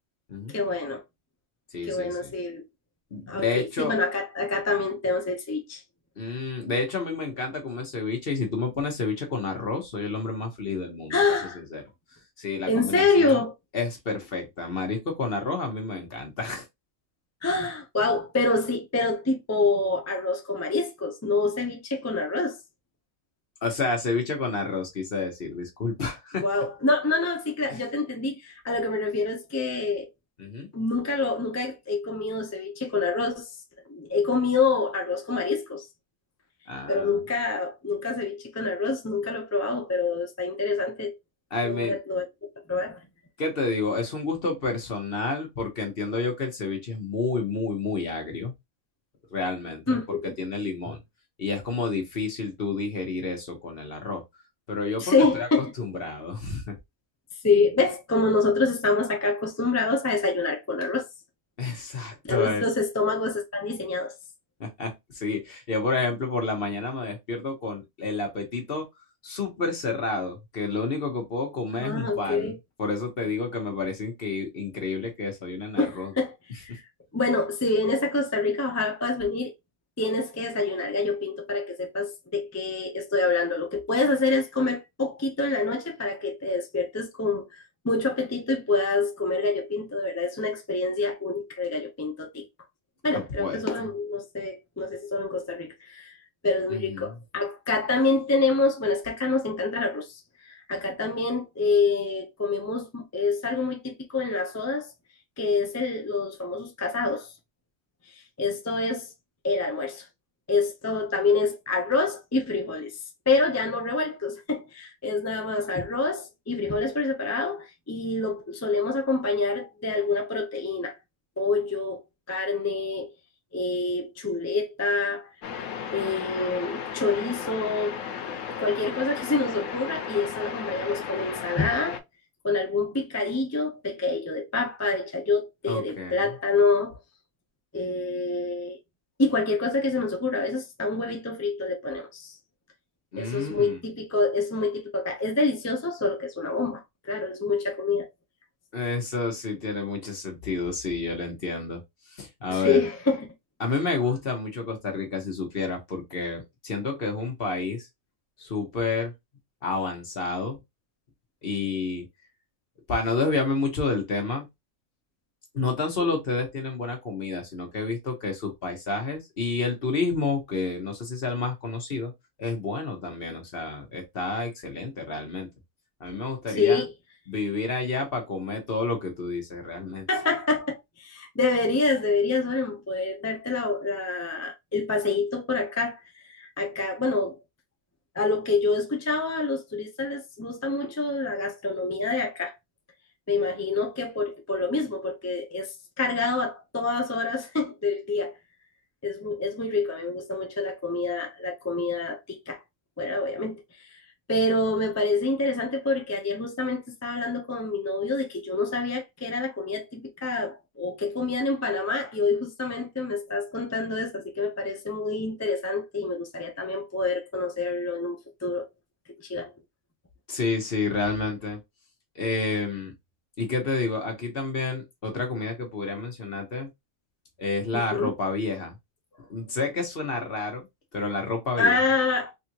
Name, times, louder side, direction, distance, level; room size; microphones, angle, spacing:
voice 1, 0.5-1.0 1.8-2.7 3.3-5.8 11.1-11.6 12.7-13.5 17.4-22.6 26.4-30.1 30.7-33.5 33.9-35.9 36.9-41.1 41.6-43.0 49.9-50.3 55.0-55.7 57.4-61.1 62.2-64.1 71.8-72.6 75.8-76.8 77.1-79.5 80.0-92.5 93.0-96.2 96.4-104.9 105.4-107.3 108.4-109.1 109.4-110.1 110.5-113.0 113.3-120.9 121.4-122.0 122.3-123.1 123.5-125.3 125.9-128.0 128.6-132.0 132.4-137.0 137.7-138.8 139.2-142.4 143.2-148.1 152.5-153.3 176.6-176.9 180.1-186.0 186.3-187.4 188.1-192.5 193.3-198.3 199.0-202.6 203.0-203.9 204.3-218.7 219.3-219.5 227.7-228.1 231.6-232.3, left 3 dB, 25° left, 0.4 m, -27 dB
voice 2, 1.7-2.3 3.1-3.9 6.2-11.2 11.5-11.8 12.4-13.4 13.7-16.6 23.6-26.4 27.7-27.8 30.4-30.7 36.7-37.2 41.5-42.0 43.4-48.5 49.3-51.0 51.4-54.2 54.7-56.8 61.6-62.6 64.6-68.9 69.2-72.5 72.8-76.1 76.7-76.8 93.1-93.6 96.7-97.2 135.7-136.3 143.1-143.8 148.7-151.8 152.1-152.9 153.6-157.9 158.4-159.1 159.6-160.6 161.4-162.1 162.9-164.5 165.5-172.1 172.4-175.5 176.0-176.8 177.3-180.1 220.3-221.6 222.1-222.9 223.4-226.7 227.4-228.8 229.2-230.7 230.9-231.8, left 4 dB, 50° left, 1.2 m, -29 dB
sound 1, 125.4-132.0, left 8 dB, 80° left, 0.9 m, -35 dB
3.6 x 2.4 x 2.8 m
omnidirectional pair, 1.3 m